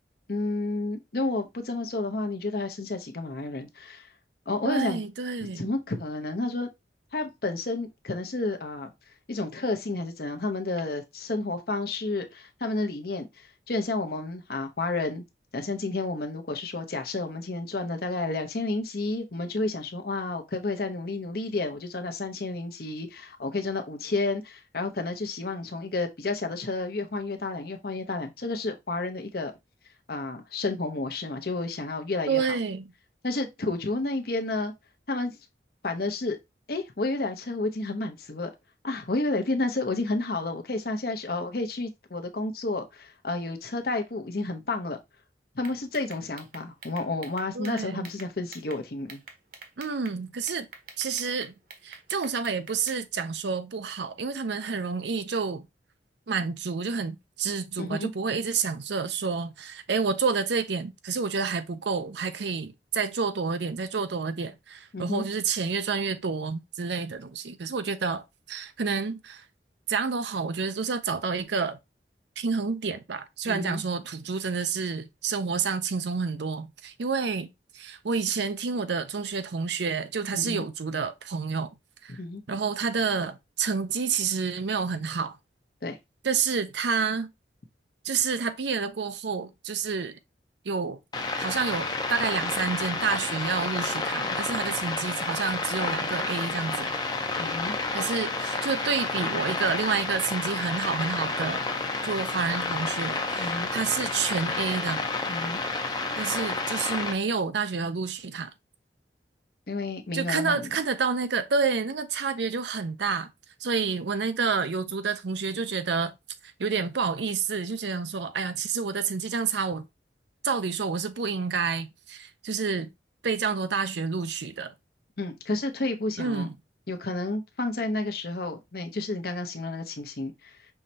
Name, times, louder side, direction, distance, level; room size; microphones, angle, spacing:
voice 1, 0.3-4.1 4.5-5.0 5.6-6.7 7.1-8.9 9.3-15.2 15.5-29.5 30.1-32.5 33.2-34.7 35.1-35.4 35.8-36.4 36.7-38.5 38.8-45.0 45.5-49.2 57.8-58.1 64.9-65.2 73.5-73.8 80.3-80.6 82.2-82.4 85.8-86.0 97.4-97.7 103.3-103.7 105.3-105.6 109.7-110.8 125.2-126.5 126.9-130.6, left 2 dB, 55° left, 0.8 m, -31 dB
voice 2, 4.6-5.7 32.3-32.8 47.5-48.1 49.8-50.7 51.0-51.5 51.8-55.7 56.3-69.4 69.9-71.8 72.4-77.5 77.7-81.7 82.0-82.1 82.5-85.3 86.2-87.3 88.0-90.2 90.6-91.0 91.3-96.9 97.9-101.6 102.0-105.1 106.2-108.5 110.1-113.3 113.6-116.1 116.6-119.8 120.4-122.9 123.2-124.7 126.2-126.5, right 5 dB, 70° right, 0.6 m, -29 dB
sound 1, 45.6-48.8 49.1-50.2 50.5-53.0, right 5 dB, 50° right, 0.9 m, -46 dB
sound 2, 91.1-107.1, left 3 dB, 25° left, 0.6 m, -30 dB
5.6 x 3.2 x 2.7 m
head